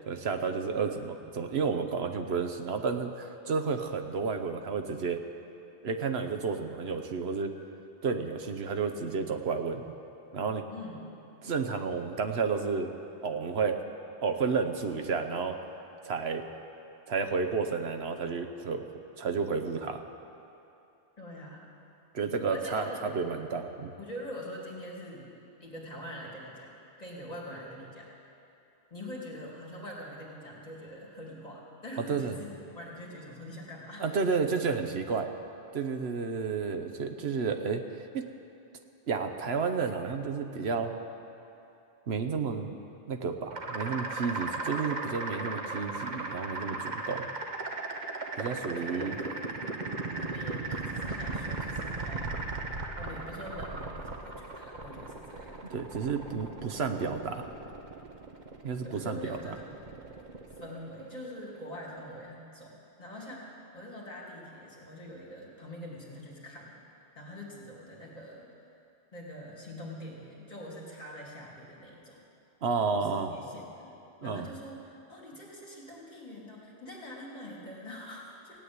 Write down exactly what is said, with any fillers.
可能吓到，就是呃怎么怎么，因为我们完全不认识，然后但是就是会很多外国人他会直接，哎看到你在做什么很有趣，或是对你有兴趣，他就会直接走过来问你，然后你正常的我们当下都是哦我们会哦会愣住一下，然后才才回过神来，然后才去就才去回复他。对啊，觉得这个差差别蛮大。我觉得如果说今天是一个台湾人来跟你讲，跟一个外国人来跟你讲。你会觉得好像外国人跟你讲就觉得合理化，但是哦对对，外国人就觉得说你想干嘛啊？对对，就觉得很奇怪，对对对对对对，就就觉得哎，亚台湾人好像就是比较没那么那个吧，没那么积极，就是比较没那么积极，然后没那么主动，比较属于。对，只是不不善表达。应该是不善表达，氛围就是国外氛围很重。然后像我那时候搭地铁的时候，就有一个旁边一个女生，她就一直看，然后她就指着我的那个那个行动电源，就我是插在下面的那一种，哦，然后她就说：“哦，你这个是行动电源哦，你在哪里买的？”然后就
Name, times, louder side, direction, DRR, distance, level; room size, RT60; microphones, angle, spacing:
voice 1, 0.1-5.2 5.8-7.5 8.0-9.8 10.3-10.6 11.4-12.9 13.2-13.8 14.2-15.6 16.0-16.4 17.1-18.8 19.2-20.0 22.1-23.9 32.1-32.3 34.0-35.3 35.7-38.3 39.1-41.0 42.1-42.8 43.1-47.3 48.4-49.2 55.6-57.5 58.6-59.5 72.6-73.3 74.2-74.5, right 5 dB, 65° right, 6 dB, 1.2 m, -31 dB
voice 2, 10.7-11.1 21.2-21.7 22.5-23.7 24.0-25.3 25.6-28.1 28.9-34.4 48.5-49.4 50.1-52.3 53.0-55.6 58.8-59.8 60.5-66.8 67.1-68.5 69.1-72.2 72.9-73.9 74.2-78.6, left 1 dB, 35° left, -4 dB, 2.9 m, -44 dB
sound 1, 43.5-62.3, right 3 dB, 40° right, 1.2 m, -37 dB
16.0 x 8.4 x 9.5 m, 2.8 s
omnidirectional pair, 1.2 m